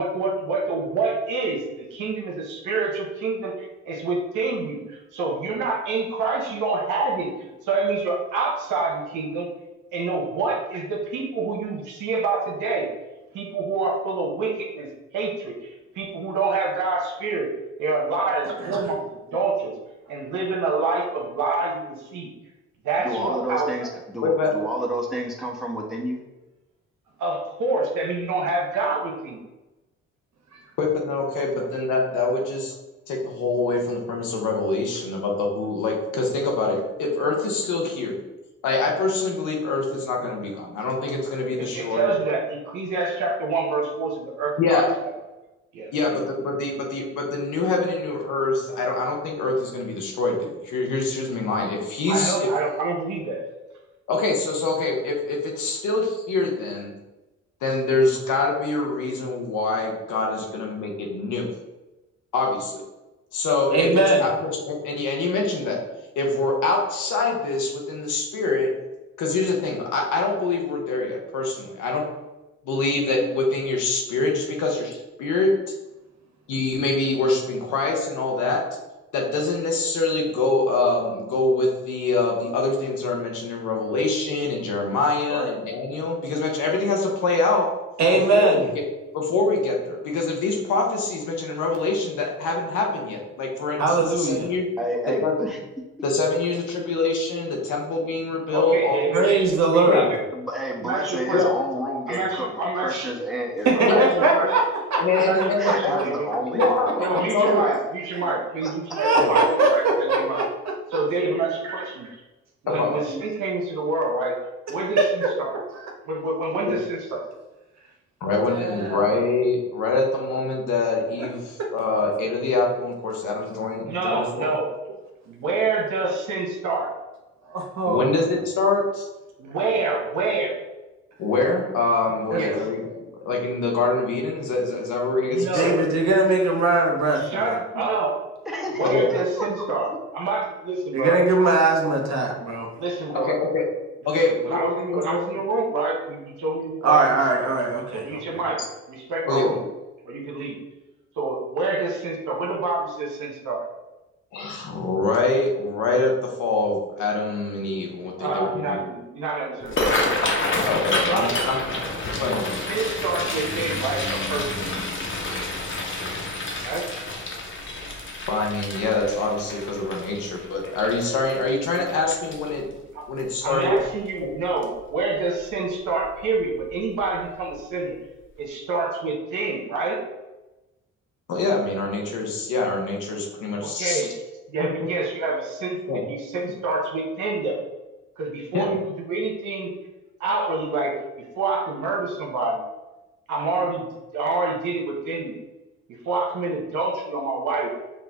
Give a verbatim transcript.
what, what the what is. The kingdom is a spiritual kingdom. It's within you. So if you're not in Christ, you don't have it. So that means you're outside the kingdom. And the what is the people who you see about today. People who are full of wickedness, hatred. People who don't have God's spirit. They are liars, whoremongers, adulterers, and living a life of lies and deceit. That's do all of those things do, do all of those things come from within you? Of course. That means you don't have God within you. Wait, but no, okay, but then that, that would just take the whole away from the premise of Revelation about the who, like, because think about it. If Earth is still here, like, I personally believe Earth is not going to be gone. I don't think it's going to be destroyed. It tells you that Ecclesiastes chapter one verse four says the Earth. Yeah. Yeah. Yeah, but the but the but the but the new heaven and new Earth, I don't I don't think Earth is going to be destroyed. Here, here's here's my mind. If he's, I, know, if, I, don't, I don't believe that. Okay, so so okay, if if it's still here, then then there's got to be a reason why God is going to make it new, obviously. So Amen. If it's, and, and you mentioned that if we're outside this within the Spirit, because here's the thing, I, I don't believe we're there yet. Personally, I don't believe that within your spirit, just because your spirit, you, you may be worshiping Christ and all that, that doesn't necessarily go um, go with the uh, the other things that are mentioned in Revelation and Jeremiah and Daniel, because mention everything has to play out. Amen. Before we, get, before we get there, because if these prophecies mentioned in Revelation that haven't happened yet, like for instance, the seven, years, I, I, the seven years of tribulation, the temple being rebuilt, okay, praise the Lord. Hey, bless his own room getting cooked by Christians and Israelites. So David, my question is, when, when sin came into the world, right, when did sin start? When, when, when did sin start? Right when, right, right at the moment that Eve uh, ate of the apple, and of course Adam joined. No, no. Where does sin start? Oh. When does it start? Where? Where? Where? Um, where? Like in the Garden of Eden? Is that, is that where we're going to get started? David, you're going to make him ride a breath. Shut up. Where does sin start? I'm not, listen, You're going to give him an asthma attack, bro. Listen, bro. Okay, okay. Okay, when I was in, when I was in the room, right, you told me. Alright, alright, alright, okay. Use your mic. Respect the room, or you can leave. So, where does sin start? Where the Bible says sin start? Right, right at the fall of Adam and Eve. What they uh, you're not, you're not answering. Sin starts within, right, a person. Right? Well, I mean, yeah, that's obviously because of our nature. But are you starting? Are you trying to ask me when it when it started? I'm asking you, no. Where does sin start? Period. When anybody becomes a sinner, it starts within, right? Well, yeah. I mean, our nature is yeah, our nature is pretty much. Okay. Yeah. Yes, you have a sinful. Your sin starts within them. Because before yeah. you can do anything outwardly, like before I can murder somebody, I'm already I already did it within me. Before I commit adultery on my wife,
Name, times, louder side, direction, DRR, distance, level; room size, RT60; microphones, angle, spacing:
voice 1, 0.0-7.3 7.7-9.5 9.9-12.9 13.3-14.9 15.1-15.7 15.9-17.5 17.8-19.7 20.1-22.3 22.8-23.9 27.2-29.4 41.5-44.9 45.7-45.9 52.1-53.4 98.5-99.3 99.6-100.2 100.8-101.5 102.1-103.1 103.8-104.5 105.2-106.3 107.0-110.4 110.9-112.1 112.6-114.4 114.7-115.5 116.1-117.3 123.8-124.7 125.3-126.9 129.4-130.6 132.3-132.6 135.3-135.8 137.3-138.2 138.8-141.2 142.8-143.4 144.1-147.4 147.9-148.6 148.9-149.6 150.0-150.6 151.2-153.6 158.2-160.1 161.1-161.3 162.7-164.5 166.6-166.9 172.9-173.1 173.4-178.0 178.4-180.0 183.6-184.1 184.5-187.6 188.2-189.7 190.2-192.6 193.3-193.9 194.1-195.4 196.0-197.7, right 3 dB, 80° right, 1 dB, 1.0 m, -27 dB
voice 2, 23.0-26.2 85.3-85.5 94.8-95.6 100.3-104.0 105.2-105.3 105.6-107.9 108.6-108.7 138.5-139.6, equal, ahead, -1 dB, 1.2 m, -30 dB
voice 3, 30.8-32.7 33.1-38.2 38.6-42.1 44.6-44.9 45.9-52.5 54.1-56.9 57.6-61.5 62.3-62.8 63.3-65.8 66.2-68.7 69.2-72.0 72.6-75.7 76.5-78.6 79.1-87.7 88.3-88.7 89.1-94.7 95.2-95.4 96.0-99.0 99.9-100.0 101.3-101.5 103.9-104.4 105.0-105.9 106.5-107.6 109.2-109.3 112.8-113.0 118.2-124.5 127.9-129.1 131.2-132.8 133.2-135.9 138.8-139.0 143.3-143.6 144.1-145.2 149.2-149.6 154.3-158.6 160.7-161.6 162.2-162.6 168.3-172.6 173.1-173.7 181.3-184.0 184.6-184.7 185.9-186.0 188.5-188.7, left 3 dB, 80° left, 0 dB, 1.0 m, -24 dB
voice 4, 63.7-64.2 88.0-88.7 93.8-94.5 99.1-100.1 103.6-104.6 104.9-105.2 105.7-106.0 108.1-108.2 109.0-110.5 110.9-111.0 111.6-111.8 113.0-113.2 115.0-115.3 118.5-119.2 121.6-121.7 127.5-128.2 132.3-132.4 135.5-137.6 140.9-142.7 146.8-148.4, right 3 dB, 60° right, 1 dB, 1.2 m, -21 dB
sound 1, 159.6-172.7 173.2-173.5 173.8-174.2 174.6-174.8 176.0-176.2 176.5-176.7 177.1-177.2, left 2 dB, 40° left, 1.2 m, -28 dB
5.4 x 2.5 x 3.4 m, 1.0 s
supercardioid pair, 60°, 30 cm